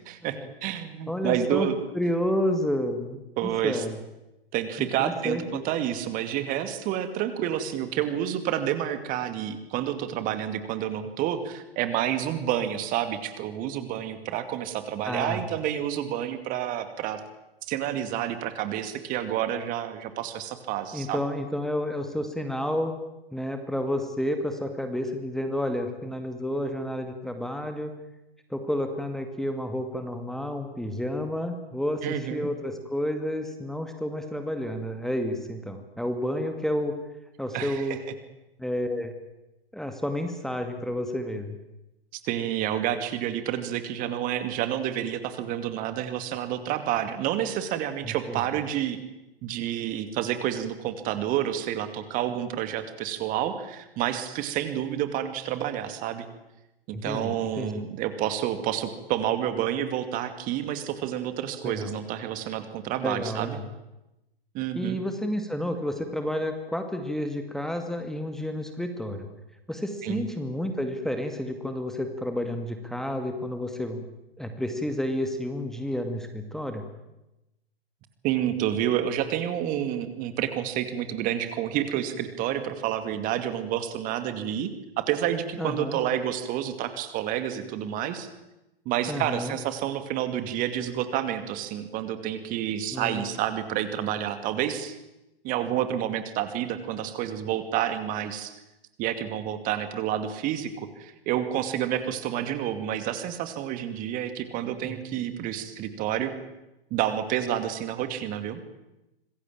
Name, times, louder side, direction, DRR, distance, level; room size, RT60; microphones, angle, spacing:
voice 1, 0.1-1.8 3.4-3.8 4.5-17.2 17.7-21.2 32.0-32.5 37.5-38.0 42.1-49.0 49.4-56.3 56.9-63.6 64.5-65.0 70.0-70.2 78.2-84.7 85.0-88.3 88.9-94.9 95.4-98.6 99.0-106.3 106.9-108.6, right 11 dB, 25° right, 10 dB, 2.4 m, -29 dB
voice 2, 1.1-1.7 1.9-4.0 4.8-5.4 15.0-15.4 20.9-22.9 23.3-27.9 28.5-37.0 37.4-38.0 38.6-39.1 39.7-41.6 48.0-48.4 56.9-57.7 61.6-61.9 63.0-63.6 64.7-69.3 69.7-74.0 74.4-76.8 85.6-86.0 89.1-89.6 92.9-93.2 104.8-105.0, equal, ahead, 6 dB, 2.1 m, -30 dB
26.0 x 21.5 x 9.0 m, 0.95 s
figure-of-eight pair, 110°, 30 cm